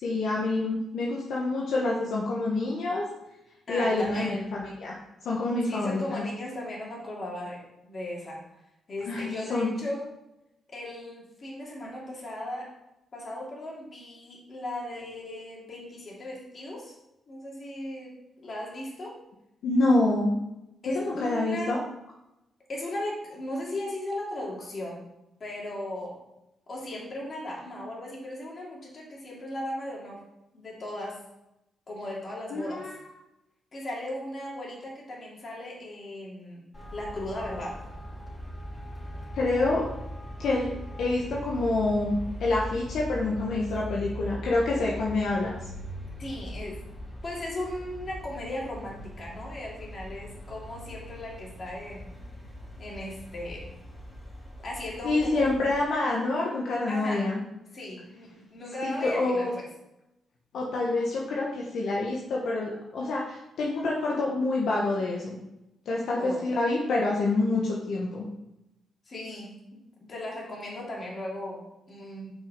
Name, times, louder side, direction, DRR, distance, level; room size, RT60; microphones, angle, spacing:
voice 1, 0.0-3.0 3.7-4.9 5.2-6.2 9.0-9.7 19.6-20.3 20.9-21.8 32.5-33.0 39.3-39.9 40.4-40.7 41.0-45.5 55.0-57.4 58.8-59.5 60.5-65.4 65.8-68.3, left 2 dB, 75° left, -3 dB, 1.2 m, -27 dB
voice 2, 3.7-4.4 5.6-8.4 8.9-10.1 10.7-12.7 13.1-17.0 17.3-19.2 20.8-21.8 22.7-25.0 25.4-26.2 26.7-30.2 30.5-31.2 31.9-32.9 33.7-37.9 46.2-46.8 47.2-52.1 52.8-53.7 54.6-55.5 56.9-57.4 57.7-59.7 66.2-66.4 69.1-69.8 70.1-72.3, left 1 dB, 45° left, -3 dB, 2.8 m, -37 dB
Traffic noise roadway noise, 36.7-55.7, equal, 20° left, 2.9 m, -41 dB
5.6 x 5.5 x 5.2 m, 0.90 s
cardioid pair, 75°, 0 cm